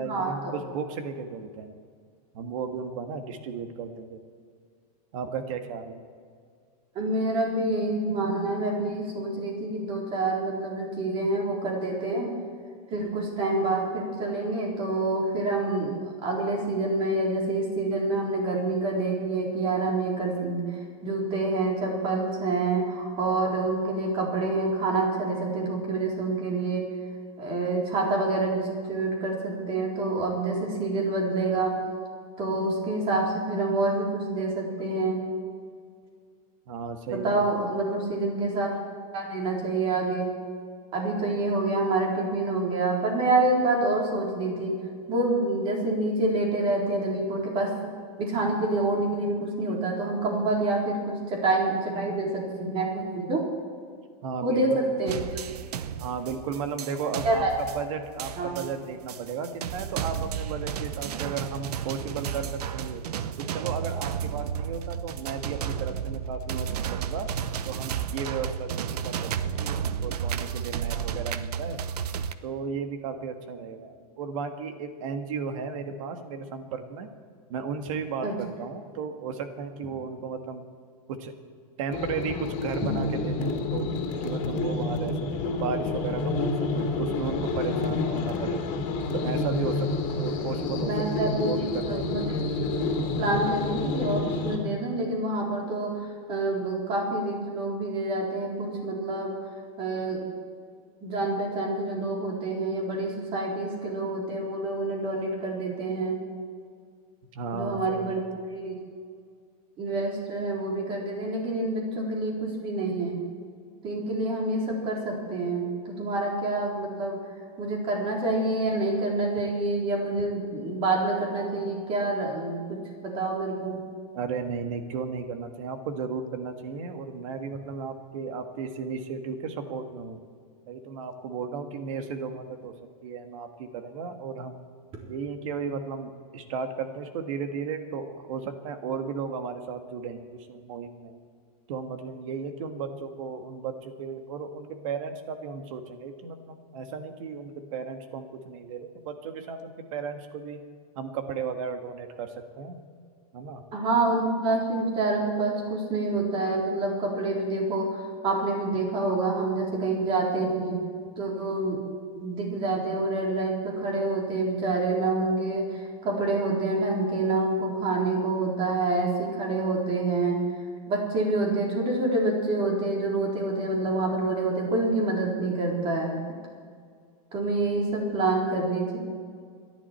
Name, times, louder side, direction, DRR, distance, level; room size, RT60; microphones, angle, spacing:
voice 1, 0.0-1.7 2.3-4.2 5.1-6.0 36.7-37.4 54.2-55.2 56.0-57.5 57.7-63.0 63.4-67.3 67.7-71.8 72.4-77.1 77.5-80.6 81.1-81.3 81.8-83.9 84.2-88.6 89.1-89.9 90.1-90.9 91.3-92.3 107.3-108.4 124.1-130.2 130.7-132.7 133.0-134.6 135.1-141.1 141.7-150.6 151.0-152.8 153.3-153.6, right 5 dB, 60° right, 7 dB, 1.8 m, -35 dB
voice 2, 7.0-12.3 12.9-26.9 27.4-31.7 32.4-35.2 37.1-38.7 39.1-40.3 40.9-44.8 45.1-47.9 48.2-53.4 54.4-55.2 57.2-57.5 58.4-58.5 78.2-78.3 90.8-92.4 93.2-96.0 96.3-99.4 99.8-100.3 101.0-106.2 107.5-108.2 108.5-108.7 109.8-113.2 113.8-117.2 117.6-123.8 153.7-160.8 161.2-161.9 162.1-170.4 170.9-176.2 177.3-179.0, right 2 dB, 30° right, -1 dB, 3.9 m, -27 dB
sound 1, 55.1-72.3, right 8 dB, 80° right, 0.9 m, -33 dB
sound 2, 81.9-94.6, left 3 dB, 40° left, 2.8 m, -29 dB
27.5 x 11.5 x 4.5 m, 2.1 s
supercardioid pair, 160°, 20 cm